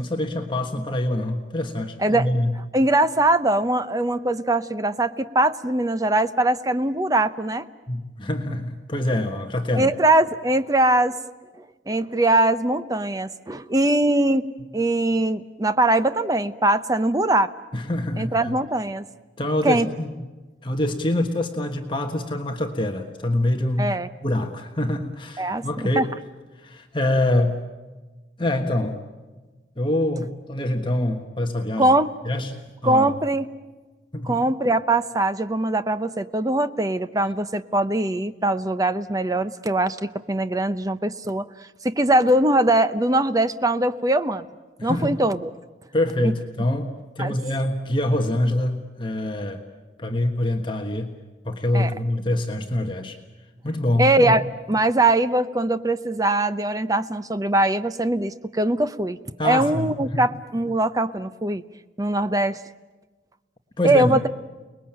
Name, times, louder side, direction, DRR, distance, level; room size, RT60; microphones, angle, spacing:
voice 1, 0.0-2.6 7.9-9.9 17.7-18.6 19.4-20.3 20.6-24.0 24.2-26.1 26.6-27.7 28.4-29.0 29.8-31.9 32.2-33.1 34.1-34.4 44.8-45.1 45.9-49.7 50.0-51.2 51.4-53.2 53.6-54.3 59.4-60.2 63.8-64.2, left 1 dB, 25° left, 3 dB, 1.4 m, -25 dB
voice 2, 2.7-7.6 9.8-11.2 11.9-14.5 14.7-17.5 18.2-19.0 19.6-19.9 23.8-24.1 25.4-26.1 31.8-32.1 32.8-33.5 34.2-41.4 41.8-44.5 44.8-45.5 46.2-46.3 47.2-47.3 51.7-51.9 54.0-54.4 54.7-59.2 59.4-61.6 62.0-62.6 63.8-64.3, right 1 dB, 20° right, 12 dB, 0.8 m, -21 dB
30.0 x 20.5 x 8.8 m, 1.3 s
head